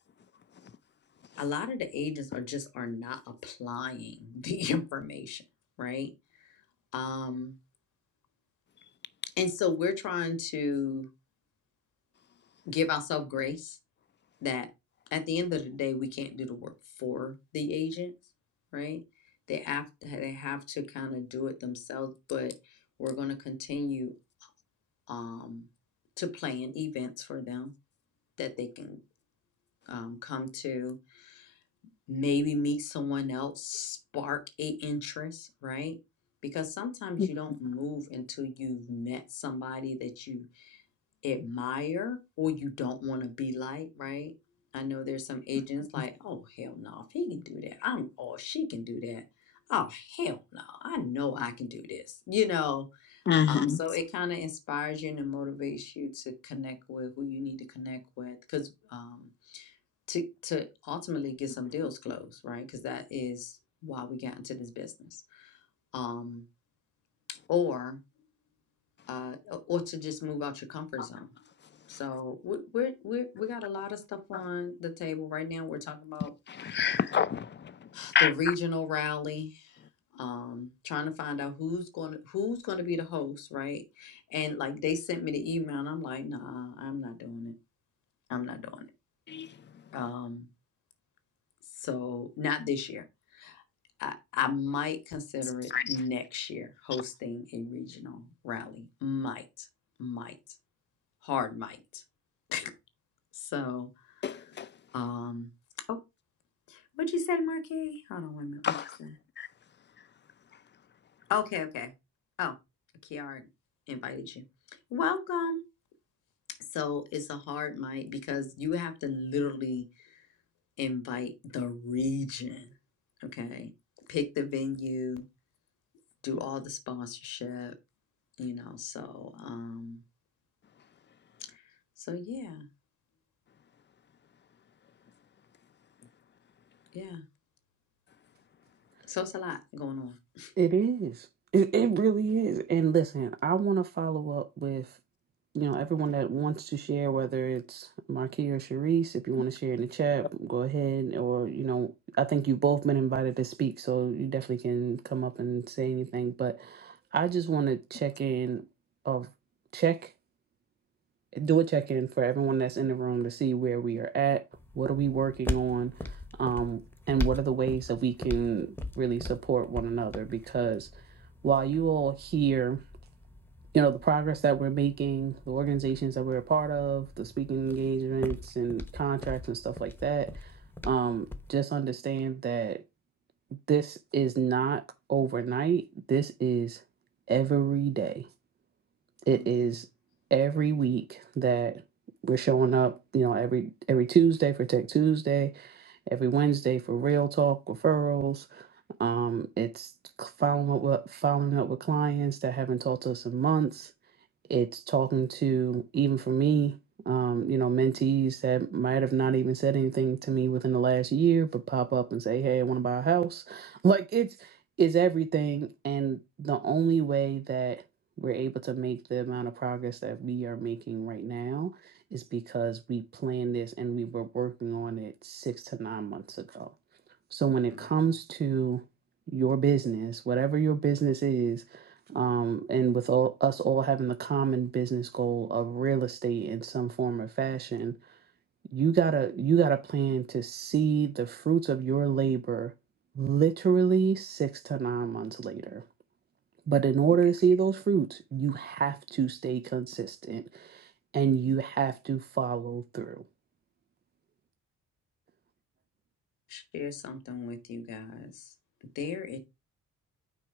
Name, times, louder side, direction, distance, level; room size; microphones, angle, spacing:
voice 1, 1.4-5.4 5.8-6.1 6.9-7.6 9.4-11.1 12.7-13.8 14.4-14.7 15.1-16.7 17.0-18.1 18.7-19.0 19.5-22.5 23.0-24.1 25.1-25.7 26.2-27.7 28.4-29.0 29.9-31.5 32.1-35.9 36.4-40.8 41.2-44.3 44.7-49.2 49.7-53.2 53.5-59.7 60.1-63.5 63.8-64.9 65.3-65.5 65.9-66.4 67.3-68.0 69.1-71.3 71.9-76.3 76.6-76.7 77.9-79.7 80.1-87.5 88.3-88.8 89.9-90.5 91.8-93.0 93.3-93.6 94.0-99.7 100.0-100.3 101.2-102.0 102.5-102.7 103.4-103.9 104.9-105.5 105.9-106.0 106.7-108.7 109.0-109.1 111.3-111.9 112.4-112.5 113.1-113.5 113.9-114.4 114.9-115.6 116.7-119.8 120.8-122.7 123.2-123.7 124.1-125.2 126.2-127.7 128.4-130.0 132.1-132.7 136.9-137.2 139.1-140.5 189.3-189.8 227.7-227.8 256.5-258.4 258.9-259.4, left 6 dB, 85° left, 1.4 m, -34 dB
voice 2, 53.3-53.8 71.0-71.1 76.5-77.6 78.1-78.3 89.3-89.5 95.7-96.0 104.2-104.7 108.6-109.0 109.4-109.5, left 8 dB, 35° left, 0.6 m, -27 dB
voice 3, 140.6-141.3 141.5-145.0 145.5-158.7 159.0-159.3 159.7-160.1 161.3-164.4 164.8-171.0 171.4-172.8 173.7-180.6 180.8-182.8 183.7-184.8 185.1-186.8 187.3-188.3 189.3-189.9 190.3-191.8 192.2-198.7 199.0-199.9 200.2-203.9 204.5-206.8 207.1-217.8 218.2-226.7 227.3-228.8 229.3-238.2 238.7-242.7 243.2-245.8 246.7-253.2, right 7 dB, 35° right, 0.5 m, -28 dB
sound 1, 164.5-181.6, left 2 dB, 5° left, 1.0 m, -41 dB
6.1 x 4.4 x 4.8 m
cardioid pair, 90°, 30 cm